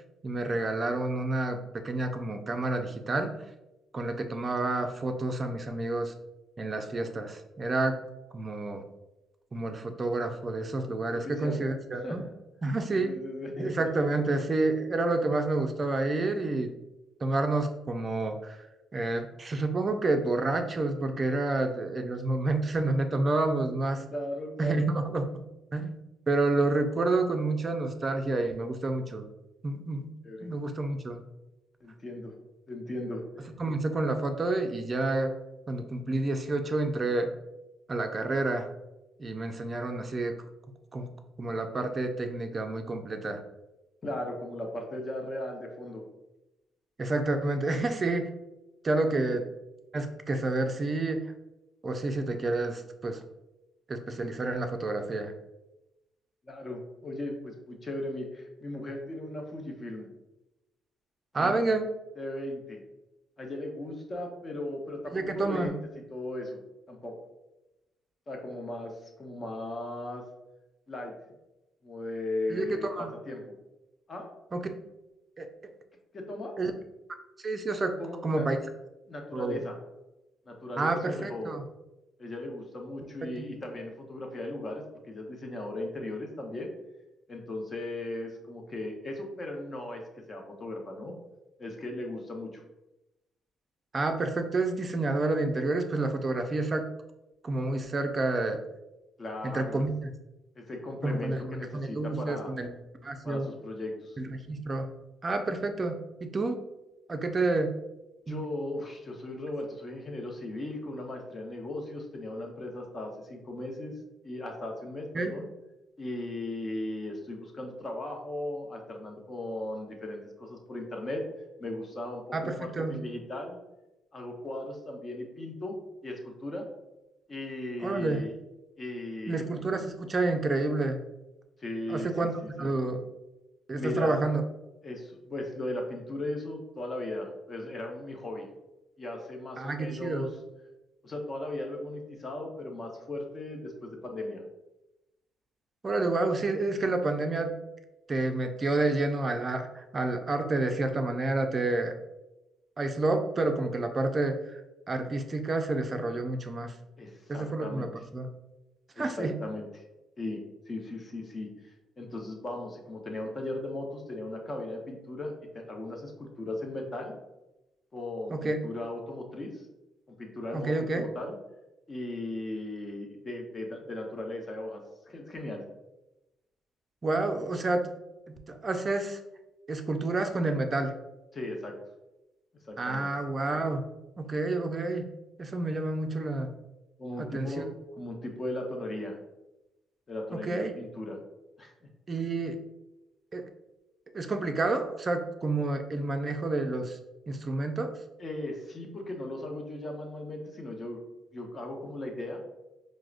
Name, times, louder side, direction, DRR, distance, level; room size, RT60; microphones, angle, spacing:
voice 1, 0.2-3.3 3.9-6.1 6.6-8.0 8.3-8.8 9.5-12.2 12.6-13.1 13.6-16.7 17.2-18.7 18.9-24.0 24.6-25.3 25.7-26.0 26.3-29.3 29.6-30.1 30.4-31.2 33.6-35.3 35.7-37.3 37.9-38.7 39.2-40.3 40.9-41.1 41.4-43.4 47.0-48.3 48.8-49.4 49.9-51.2 51.8-53.2 53.9-55.3 61.3-61.9 65.1-65.8 72.5-73.1 74.5-74.8 75.4-75.5 76.6-76.7 77.4-77.9 78.2-78.6 79.3-79.6 80.8-81.6 83.2-83.5 93.9-96.8 97.4-98.6 99.4-100.1 101.0-102.7 103.0-103.5 104.2-104.9 105.2-106.6 107.1-107.7 108.3-108.4 115.1-115.3 122.3-122.9 127.8-128.3 129.3-131.0 131.9-133.0 133.7-134.4 139.6-140.3 145.8-147.5 148.1-151.9 152.8-154.6 154.9-156.7 157.3-157.9 158.1-158.3 159.0-159.3 168.3-168.6 170.5-171.1 177.0-177.9 178.3-179.2 179.7-180.9 182.8-183.8 184.2-185.1 185.4-186.5 187.2-187.7 190.3-190.7 192.1-192.6 193.3-193.4 194.1-197.0 197.3-197.9, right 2 dB, 35° right, 5 dB, 0.4 m, -29 dB
voice 2, 11.1-11.6 11.9-12.4 12.9-13.9 24.1-24.9 30.2-30.5 31.8-32.3 32.7-33.5 44.0-46.0 49.1-49.3 56.4-60.1 61.3-61.6 62.2-62.8 63.4-65.8 66.1-66.6 66.9-67.1 68.3-70.2 70.9-71.1 71.8-73.5 74.1-74.3 76.1-76.6 78.0-78.5 79.1-79.7 80.5-81.5 82.2-86.7 87.3-90.0 90.3-91.1 91.6-92.6 99.2-99.8 100.6-102.5 103.2-104.2 108.3-113.9 114.2-115.5 116.0-121.2 121.6-123.6 124.1-125.8 126.0-126.7 127.3-128.3 128.8-129.5 131.6-132.7 133.7-134.2 134.8-138.5 139.0-140.3 141.0-144.4 157.0-157.9 159.0-159.6 160.2-160.4 160.7-167.1 167.9-169.6 170.1-171.4 171.9-174.8 175.1-175.6 181.3-181.7 182.7-183.1 187.0-187.7 188.0-189.2 190.1-191.2 191.6-191.7 198.2-201.0 201.3-202.4, left 1 dB, 35° left, 2 dB, 0.7 m, -37 dB
4.6 x 2.0 x 2.4 m, 0.97 s
cardioid pair, 90°, 0 cm